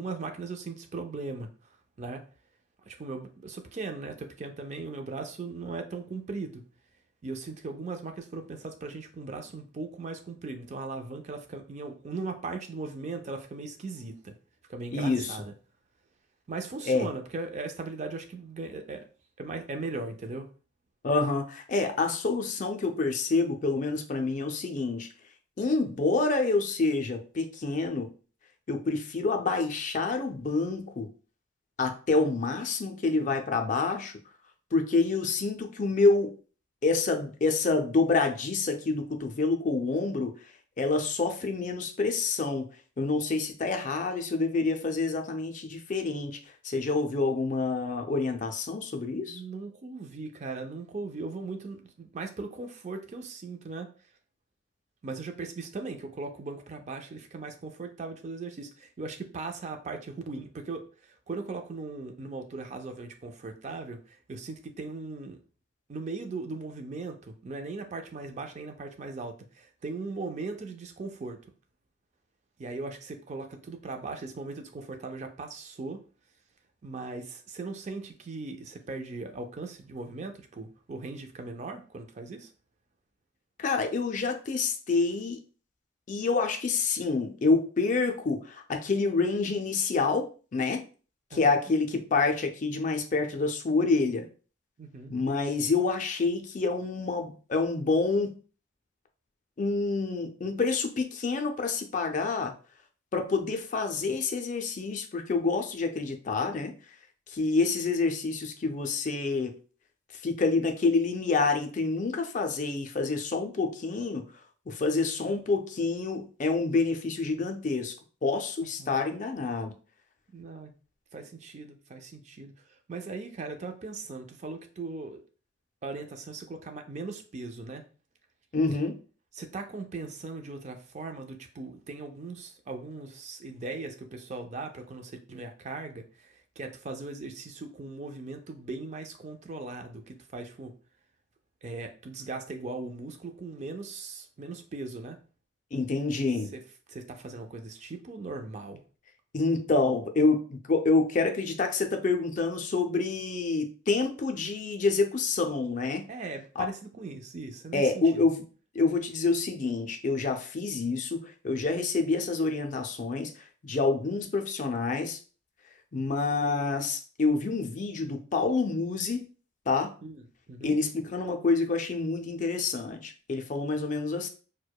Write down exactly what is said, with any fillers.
algumas máquinas eu sinto esse problema, né? Tipo, meu, eu sou pequeno, né? Tu é pequeno também, o meu braço não é tão comprido. E eu sinto que algumas máquinas foram pensadas pra gente com um braço um pouco mais comprido. Então a alavanca, ela fica em numa parte do movimento, ela fica meio esquisita. Fica meio engraçada. Isso. Mas funciona, é. porque a estabilidade eu acho que é, é, mais, é melhor, entendeu? Uhum. É, a solução que eu percebo, pelo menos pra mim, é o seguinte. Embora eu seja pequeno, eu prefiro abaixar o banco até o máximo que ele vai para baixo, porque eu sinto que o meu essa essa dobradiça aqui do cotovelo com o ombro, ela sofre menos pressão. Eu não sei se está errado e se eu deveria fazer exatamente diferente. Você já ouviu alguma orientação sobre isso? Nunca ouvi, cara, nunca ouvi. Eu vou muito mais pelo conforto que eu sinto, né? Mas eu já percebi isso também, que eu coloco o banco para baixo, ele fica mais confortável de fazer exercício. Eu acho que passa a parte ruim, porque eu, quando eu coloco num, numa altura razoavelmente confortável, eu sinto que tem um... No meio do, do movimento, não é nem na parte mais baixa, nem na parte mais alta, tem um momento de desconforto. E aí eu acho que você coloca tudo para baixo, esse momento desconfortável já passou, mas você não sente que você perde alcance de movimento? Tipo, o range fica menor quando tu faz isso? Cara, eu já testei e eu acho que sim. Eu perco aquele range inicial, né? Que é aquele que parte aqui de mais perto da sua orelha. Uhum. Mas eu achei que é, uma, é um bom... Um, um preço pequeno para se pagar para poder fazer esse exercício, porque eu gosto de acreditar, né? Que esses exercícios que você... fica ali naquele limiar entre nunca fazer e fazer só um pouquinho, o fazer só um pouquinho é um benefício gigantesco. Posso estar enganado. Não, faz sentido, faz sentido. Mas aí, cara, eu tava pensando, tu falou que tu, a orientação é você colocar mais, menos peso, né? Uhum. Você tá compensando de outra forma, do tipo, tem alguns, algumas ideias que o pessoal dá para quando você tiver a carga, que é tu fazer o exercício com um movimento bem mais controlado, que tu faz, tipo, é, tu desgasta igual o músculo com menos, menos peso, né? Entendi. Você, você tá fazendo uma coisa desse tipo normal? Então, eu, eu quero acreditar que você está perguntando sobre tempo de, de execução, né? É, parecido com isso, isso. É, eu, eu, eu vou te dizer o seguinte, eu já fiz isso, eu já recebi essas orientações de alguns profissionais, mas eu vi um vídeo do Paulo Musi, tá? Uhum. Ele explicando uma coisa que eu achei muito interessante. Ele falou mais ou menos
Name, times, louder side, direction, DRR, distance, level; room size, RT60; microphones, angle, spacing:
voice 1, 0.0-1.5 2.0-2.2 2.9-6.6 7.2-14.4 14.7-15.5 16.5-19.0 19.4-20.5 49.3-53.9 55.0-65.4 65.9-71.4 72.6-76.0 76.8-82.5 91.3-91.6 94.8-95.1 118.8-119.0 120.3-120.7 121.1-125.2 125.8-127.8 129.3-140.7 141.6-145.2 146.5-146.6 146.9-148.8 156.1-158.2 170.0-170.8, right 3 dB, 35° right, 6 dB, 0.4 m, -39 dB
voice 2, 14.9-15.4 16.9-17.1 21.0-25.1 25.6-28.1 28.7-31.1 31.8-34.2 34.7-36.4 36.8-40.3 40.8-42.7 43.0-46.4 46.6-49.4 83.6-85.4 86.1-90.8 91.3-94.3 95.1-98.4 99.6-102.5 103.1-106.7 107.3-109.6 110.2-114.3 114.7-117.9 118.2-119.8 128.5-129.0 145.7-146.5 149.3-156.0 156.6-156.7 157.7-158.5 158.7-163.3 163.6-165.2 165.9-169.3 169.7-169.9 170.6-174.3, left 3 dB, 40° left, 5 dB, 0.4 m, -27 dB
4.5 x 2.1 x 2.2 m, 0.38 s
head